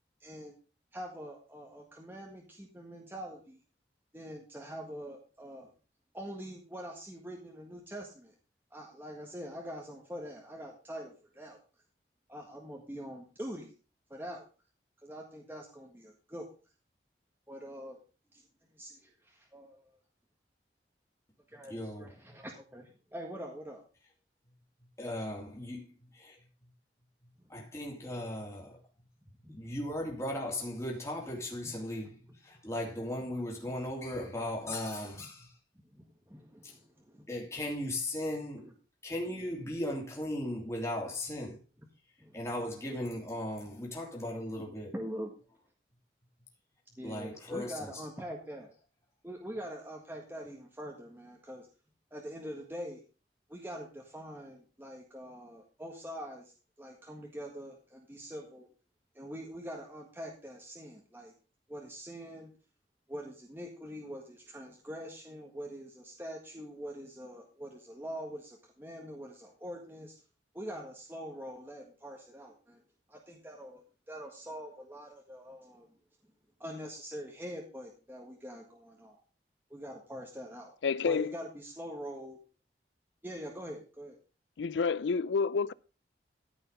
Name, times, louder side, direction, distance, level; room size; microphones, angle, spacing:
voice 1, 0.2-0.6 0.9-3.6 4.1-5.7 6.1-8.3 8.7-11.6 12.3-13.7 14.1-14.4 15.0-16.5 17.5-18.0 18.3-18.4 18.8-20.0 21.5-21.7 22.0-23.8 27.4-27.5 29.4-29.6 35.2-35.3 35.9-37.2 38.6-38.7 42.2-42.4 44.9-45.4 47.0-48.7 49.2-51.7 52.1-53.0 53.5-58.7 59.1-61.3 61.7-62.5 63.1-70.1 70.5-72.8 73.1-75.9 76.6-79.2 79.7-80.7 81.0-82.4 83.2-84.2, equal, 10° right, 1.7 m, -44 dB
voice 2, 21.7-22.4 25.0-26.4 27.5-28.8 29.5-35.5 36.6-36.7 37.3-38.7 39.0-41.6 42.3-44.9 47.0-48.0, left 1 dB, 15° left, 3.1 m, -37 dB
voice 3, 80.8-81.3 84.6-85.7, left 5 dB, 85° left, 0.4 m, -29 dB
14.0 x 5.6 x 5.4 m
head